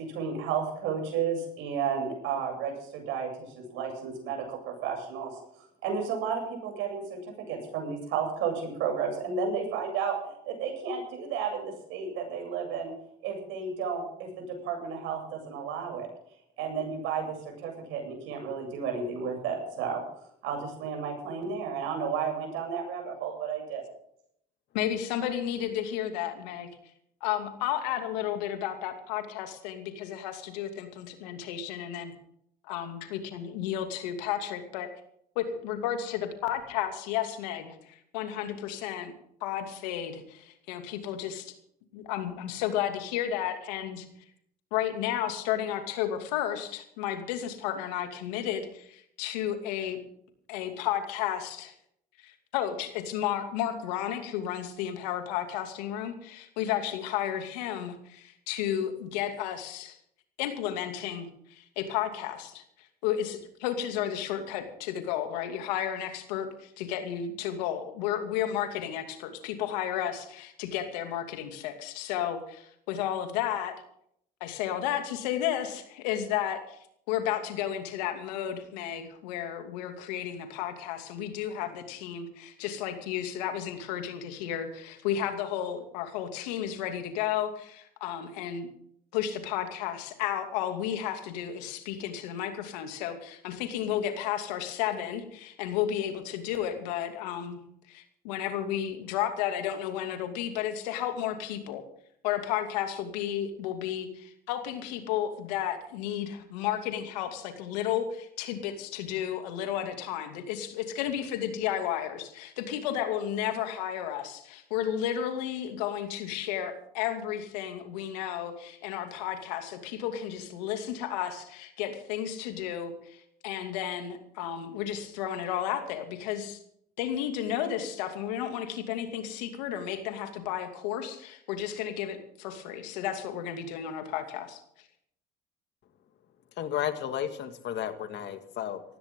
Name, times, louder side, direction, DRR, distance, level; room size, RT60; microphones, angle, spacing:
voice 1, 0.0-5.4 5.8-10.2 10.4-12.9 13.2-16.1 16.6-20.0 20.4-23.8, right 6 dB, 75° right, 3 dB, 8.0 m, -32 dB
voice 2, 24.7-26.7 27.2-32.1 32.6-34.9 35.4-39.1 39.4-41.5 41.9-44.1 44.7-50.0 50.5-51.7 52.2-60.0 60.4-62.6 63.0-73.8 74.4-76.8 77.1-88.7 89.1-97.6 97.9-101.8 102.2-126.6 127.0-134.6, left 10 dB, 85° left, 6 dB, 2.6 m, -33 dB
voice 3, 136.6-138.8, left 10 dB, 60° left, 9 dB, 2.2 m, -33 dB
18.5 x 15.5 x 3.8 m, 0.68 s
supercardioid pair, 75°, 21 cm